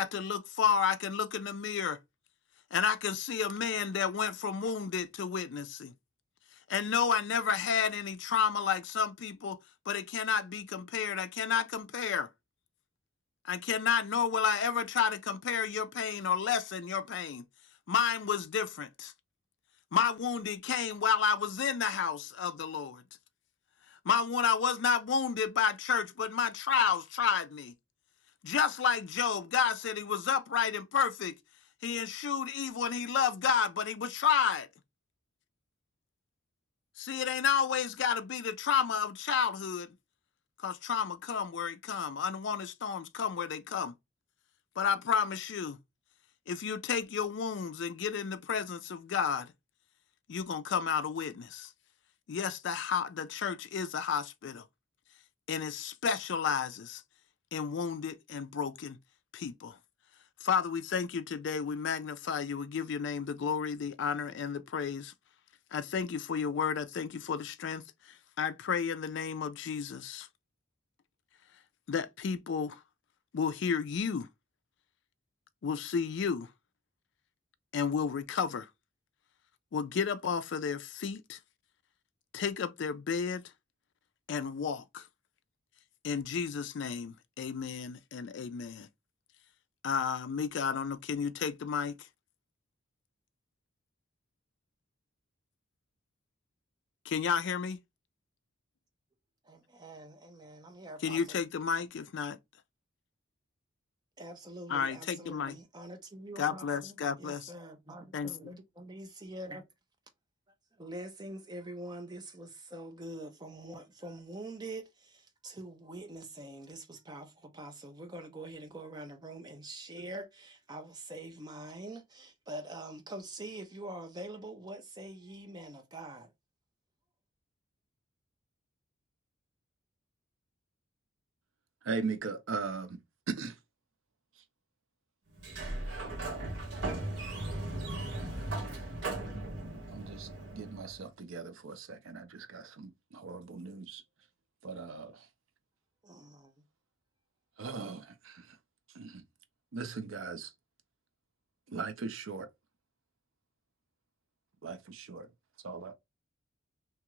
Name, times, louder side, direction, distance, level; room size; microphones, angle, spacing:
voice 1, 0.0-2.0 2.7-5.9 6.7-9.6 9.9-12.3 13.5-17.4 17.9-19.1 19.9-23.0 24.1-27.7 28.4-31.3 31.8-34.7 37.0-39.9 40.6-43.9 44.8-45.8 46.5-49.5 50.3-51.7 52.3-54.6 55.5-57.0 57.5-59.0 59.3-59.8 60.4-65.1 65.7-67.8 68.4-70.3 71.9-72.8 73.3-74.3 75.6-76.5 77.7-78.7 79.7-81.4 82.3-83.4 84.3-85.0 86.0-88.9 89.8-92.0 97.1-97.8 101.0-102.4 104.7-105.5 106.4-107.5 108.1-108.6, left 7 dB, 55° left, 0.3 m, -31 dB
voice 2, 99.4-101.4 104.2-109.6 110.7-126.3 146.0-146.5, right 1 dB, 20° right, 0.5 m, -45 dB
voice 3, 131.8-133.0 133.3-133.6 139.9-144.0 144.6-145.3 147.6-148.6 148.9-149.2 149.7-150.5 151.7-152.5 154.6-155.3 155.6-155.9, right 4 dB, 75° right, 0.5 m, -39 dB
Sliding door, 135.3-141.0, right 2 dB, 60° right, 1.2 m, -37 dB
2.9 x 2.3 x 3.0 m
head